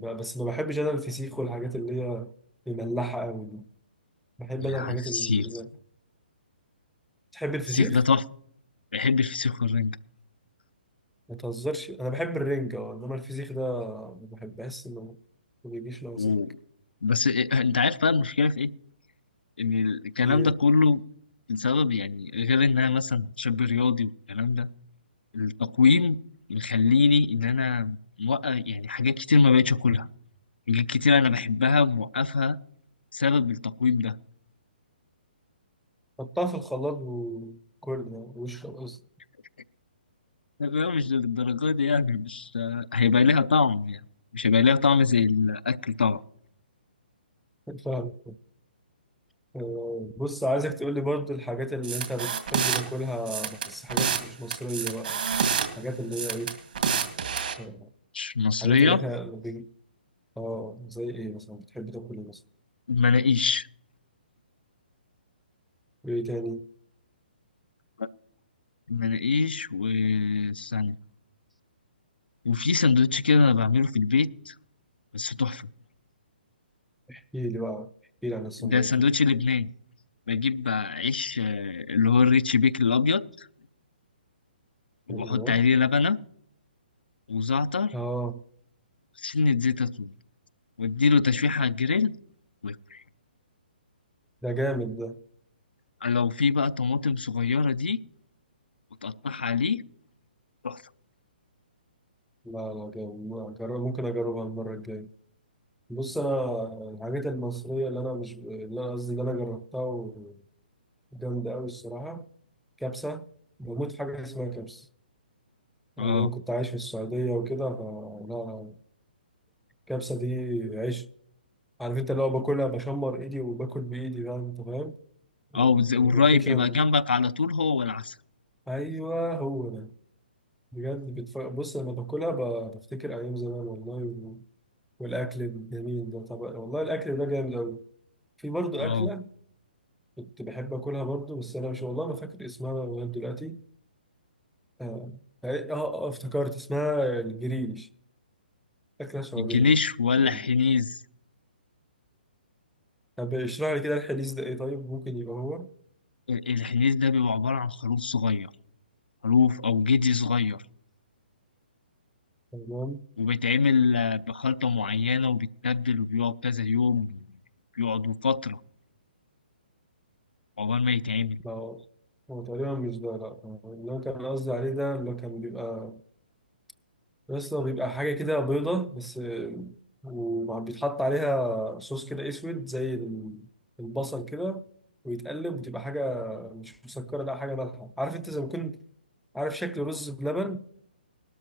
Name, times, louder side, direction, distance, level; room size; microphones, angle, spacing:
voice 1, 0.0-2.3 2.7-3.6 4.4-5.7 7.3-8.0 11.3-15.2 15.6-16.4 20.2-20.6 36.2-39.0 47.7-48.4 49.5-55.2 55.8-56.6 57.6-57.9 58.6-59.7 60.4-62.4 66.0-66.7 77.1-77.9 78.2-78.9 85.1-85.6 87.9-88.4 94.4-95.2 102.4-105.1 105.9-110.4 111.1-112.3 112.8-113.2 113.6-114.9 116.0-118.8 119.9-121.1 121.8-125.0 125.5-126.7 128.7-129.9 130.7-134.4 135.0-137.8 138.4-139.3 140.2-143.6 144.8-147.9 149.0-149.8 150.2-150.4 153.2-155.7 162.5-163.0 171.4-171.8 172.3-176.0 177.3-179.7 180.0-183.5 183.8-184.7 185.0-188.8 189.3-190.6, equal, ahead, 0.4 m, -32 dB
voice 2, 4.6-5.5 7.7-8.2 8.9-10.0 16.2-16.6 17.0-18.7 19.6-21.0 21.5-24.7 25.3-26.2 26.5-30.1 30.7-32.6 33.1-34.2 40.6-44.0 44.3-46.2 58.1-59.0 62.9-63.7 68.0-68.1 68.9-71.0 72.4-74.5 75.1-75.7 78.6-79.7 80.3-83.5 85.1-86.2 87.3-87.9 89.2-90.1 90.8-92.1 92.6-93.0 96.0-98.0 99.0-99.8 100.6-100.8 116.0-116.3 125.5-128.1 138.8-139.1 149.4-151.0 156.3-158.5 159.2-160.6 163.2-167.2 167.8-168.6 170.6-171.4, left 5 dB, 75° left, 0.5 m, -23 dB
sound 1, 51.8-52.8 53.3-54.2 54.5-55.7 56.1-57.5, right 6 dB, 60° right, 2.0 m, -27 dB
19.0 x 12.5 x 3.0 m
figure-of-eight pair, 130°, 5 cm